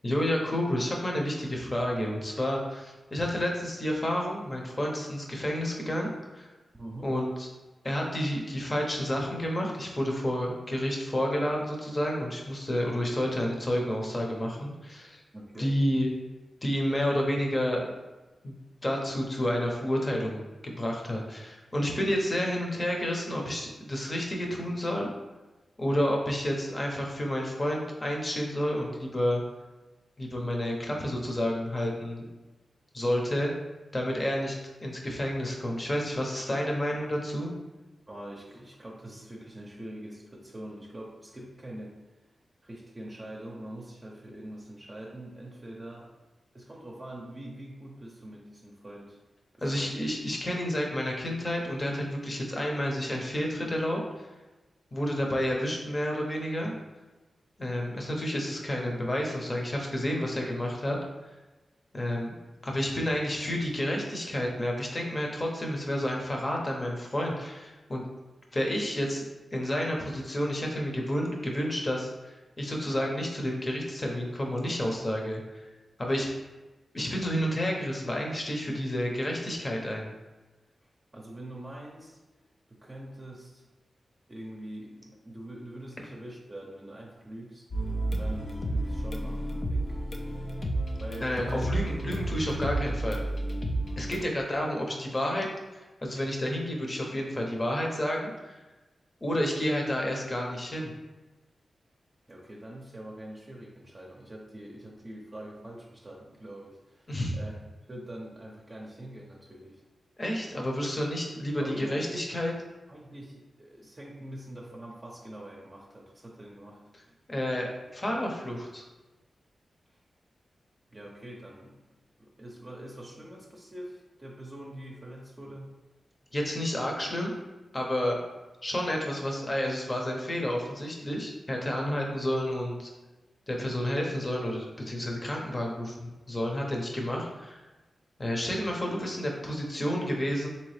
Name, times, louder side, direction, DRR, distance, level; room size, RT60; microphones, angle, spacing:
voice 1, 0.0-6.5 7.0-7.5 7.8-15.2 15.6-16.1 16.6-17.9 18.4-20.5 20.8-25.1 25.8-29.4 30.2-32.3 32.9-33.5 33.9-34.6 34.8-37.5 49.6-54.3 54.9-56.7 57.6-61.0 61.9-62.3 62.6-68.0 68.5-69.2 69.5-75.7 76.0-76.3 76.9-80.1 91.2-93.2 94.0-95.5 95.7-98.6 99.2-100.9 107.1-107.4 110.2-112.5 117.3-118.8 126.3-127.3 127.7-128.2 128.6-132.9 133.5-137.6 138.2-140.5, equal, 35° left, 0 dB, 0.8 m, -30 dB
voice 2, 6.8-7.1 15.3-15.8 38.1-42.0 42.6-46.1 46.5-49.2 49.5-50.0 81.1-82.2 82.7-83.7 84.3-87.7 88.2-90.5 91.0-92.2 102.3-107.6 107.9-109.8 111.6-112.3 112.9-116.8 117.1-117.2 120.9-125.7, right 1 dB, 35° right, -3 dB, 0.7 m, -44 dB
sound 1, 87.7-94.2, right 1 dB, 50° left, 0.5 m, -31 dB
3.5 x 2.9 x 3.2 m, 1.1 s
cardioid pair, 50°, 0 cm